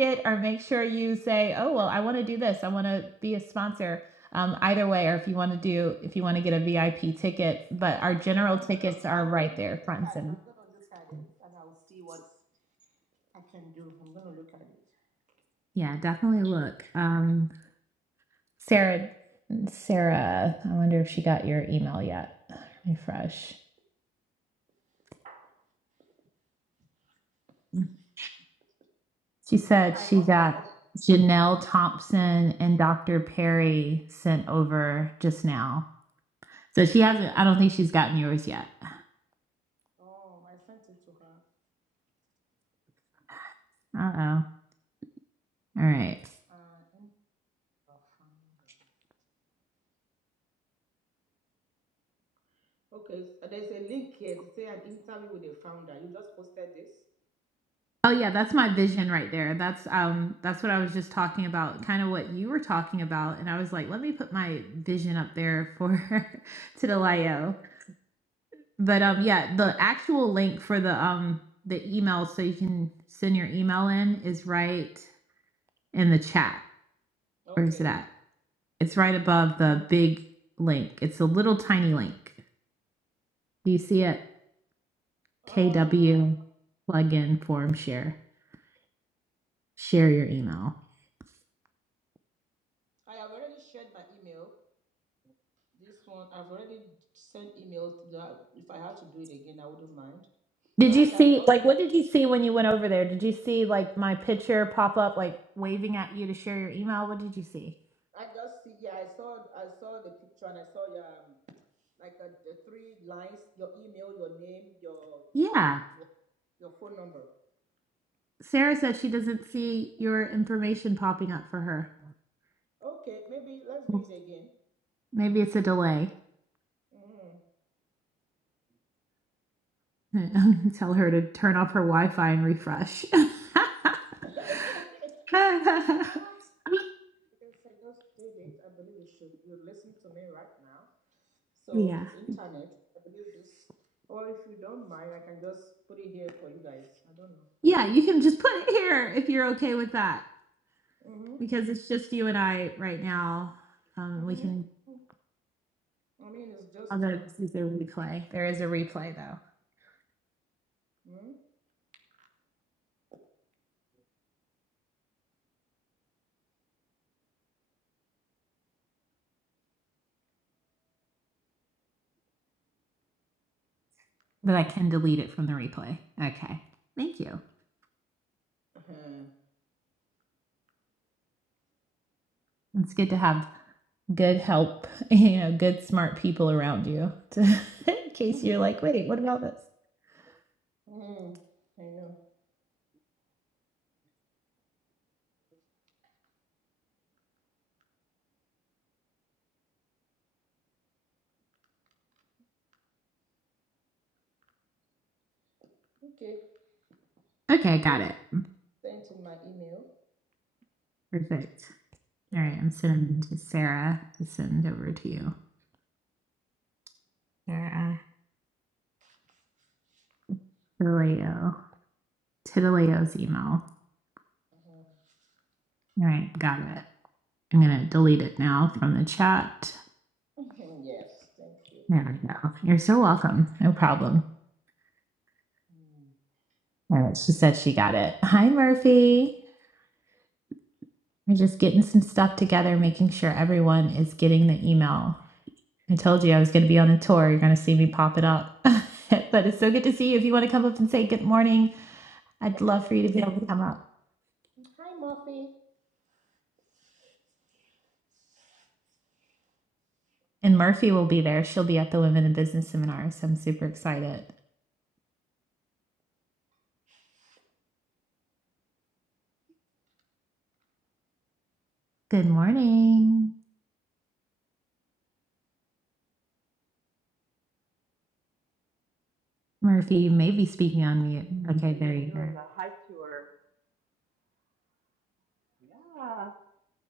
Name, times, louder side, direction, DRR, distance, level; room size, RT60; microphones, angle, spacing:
voice 1, 0.0-4.0 4.3-10.3 11.1-11.2 15.8-17.5 18.7-19.1 19.5-23.6 27.7-27.9 28.2-28.3 29.5-30.5 31.0-35.8 36.5-39.0 43.3-43.5 43.9-44.4 45.8-46.2 58.0-67.5 68.8-71.4 71.7-75.1 75.9-76.6 77.6-78.0 78.8-80.2 80.6-82.2 83.6-84.2 85.5-86.4 86.9-88.1 89.8-90.7 100.8-107.7 115.3-115.8 118.4-121.9 125.1-126.1 130.1-134.0 134.5-134.8 135.3-136.2 136.7-136.9 141.7-142.4 147.6-150.2 151.4-153.5 154.0-154.6 156.9-159.4 174.4-176.6 177.0-177.4 182.7-183.4 184.1-189.5 207.5-208.4 211.1-211.7 212.3-215.3 217.5-218.0 220.3-220.4 220.8-221.6 222.5-223.6 226.0-226.8 227.5-229.8 231.9-234.2 236.9-239.4 241.3-245.2 245.9-253.8 260.4-264.2 272.1-273.3 279.6-282.3, right 3 dB, 15° right, 10 dB, 0.6 m, -24 dB
voice 2, 8.0-12.2 13.3-14.8 16.4-16.6 25.2-25.5 28.3-28.4 29.9-30.7 40.0-40.8 41.1-41.4 46.5-47.1 47.9-48.5 52.9-57.0 66.9-67.4 69.0-69.3 77.5-77.9 85.4-86.2 93.1-94.5 95.7-100.2 100.8-101.5 108.1-110.1 110.4-111.4 112.0-115.2 116.6-117.3 122.8-124.5 126.9-127.4 134.2-135.1 136.0-136.3 137.4-140.9 141.6-142.7 142.9-143.7 144.1-147.5 151.0-151.4 154.2-154.5 154.9-155.0 156.2-157.3 161.0-161.4 162.2-162.3 163.1-163.2 178.7-179.3 188.3-188.7 190.9-191.4 191.8-192.2 206.0-206.4 207.9-208.0 208.8-209.9 212.3-212.6 219.0-219.4 219.9-220.1 224.5-225.1 230.4-231.9 235.7-236.1 252.5-252.9 254.6-255.5 256.8-257.2 257.5-257.8 258.2-258.7 266.9-267.4, right 5 dB, 45° right, 5 dB, 2.3 m, -44 dB
voice 3, 281.7-283.3 285.6-286.3, right 7 dB, 65° right, 7 dB, 1.2 m, -40 dB
14.5 x 8.4 x 4.7 m, 0.72 s
cardioid pair, 110°, 17 cm